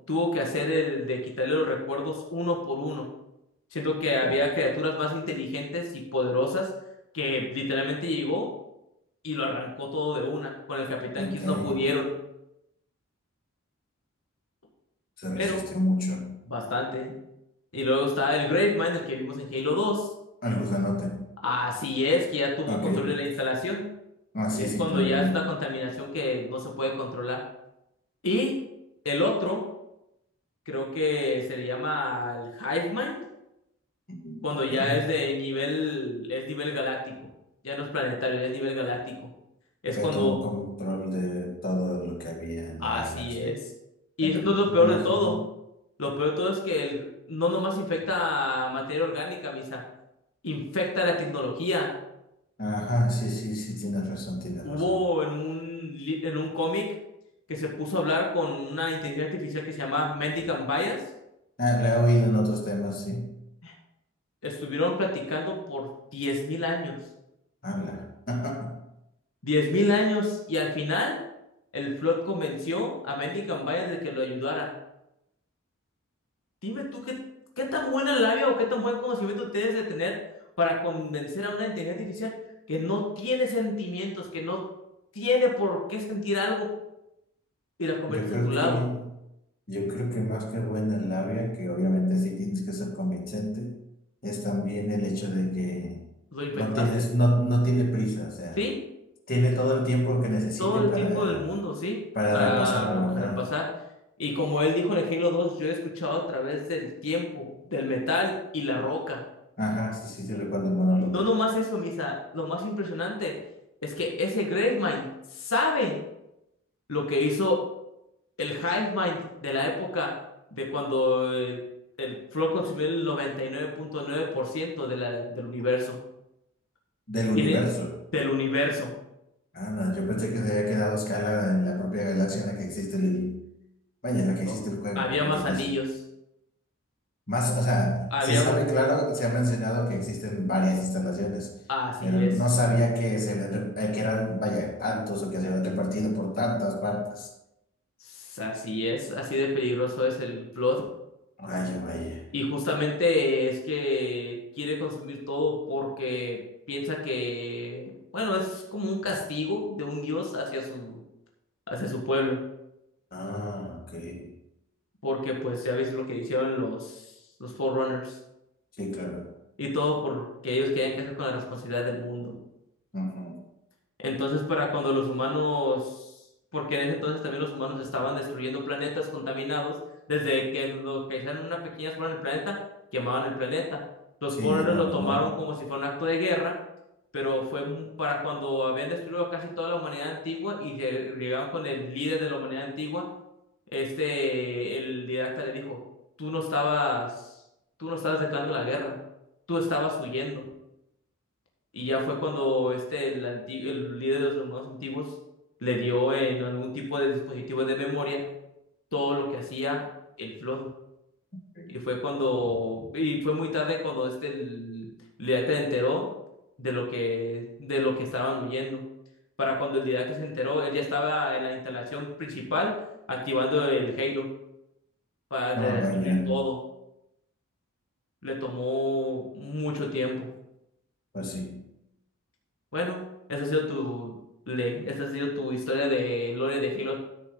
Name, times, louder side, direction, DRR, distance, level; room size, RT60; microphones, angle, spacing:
voice 1, 0.1-3.1 3.7-6.7 7.1-8.5 9.2-12.2 15.4-15.6 16.5-17.1 17.7-20.1 21.4-23.9 24.5-27.4 28.2-28.6 29.1-29.6 30.7-33.2 34.4-37.1 37.6-39.2 39.8-40.4 42.8-43.6 44.2-45.4 46.0-49.8 50.4-51.9 54.6-56.9 57.5-61.0 63.6-63.7 64.4-67.0 69.4-71.2 71.7-74.7 76.6-77.2 77.6-80.2 80.6-82.3 82.7-84.6 85.2-86.7 87.8-88.9 96.3-96.9 98.6-98.8 100.6-102.0 102.3-103.7 104.2-109.2 111.1-113.4 113.8-116.0 116.9-117.7 118.4-120.2 120.5-121.6 122.0-126.0 127.3-127.6 128.1-128.9 134.1-134.6 135.0-135.9 138.1-138.6 141.7-142.3 148.0-150.8 152.3-156.4 156.7-161.0 161.7-162.4 165.0-167.0 167.4-168.2 169.6-172.4 174.0-176.1 176.5-179.8 180.1-182.6 182.9-183.8 184.2-186.5 187.1-193.1 193.7-195.8 196.2-197.3 197.8-198.9 199.5-200.5 201.7-205.1 205.6-208.2 208.9-209.8 210.2-210.7 211.7-214.9 215.2-216.1 216.6-218.8 219.4-222.8 223.1-224.3 225.3-226.5 228.2-230.3 232.7-233.0 233.3-234.2 234.5-237.0, left 2 dB, 75° left, 0 dB, 1.6 m, -28 dB
voice 2, 11.2-11.8 15.2-16.4 20.4-21.3 22.7-23.2 24.3-25.5 34.1-35.0 40.0-43.6 44.2-44.4 44.6-45.4 52.6-55.0 61.6-63.3 67.6-68.8 88.1-89.0 89.7-93.8 94.2-96.0 96.5-98.6 99.3-101.4 102.2-103.4 109.6-111.3 127.1-127.9 129.5-133.4 134.0-135.8 137.3-141.5 142.0-147.3 151.4-152.3 163.1-164.3 168.8-169.3 172.9-173.4 184.4-185.3 211.6-211.7 225.5-226.5 231.1-231.6, left 1 dB, 40° left, 0 dB, 1.9 m, -28 dB
12.0 x 6.7 x 3.9 m, 0.84 s
head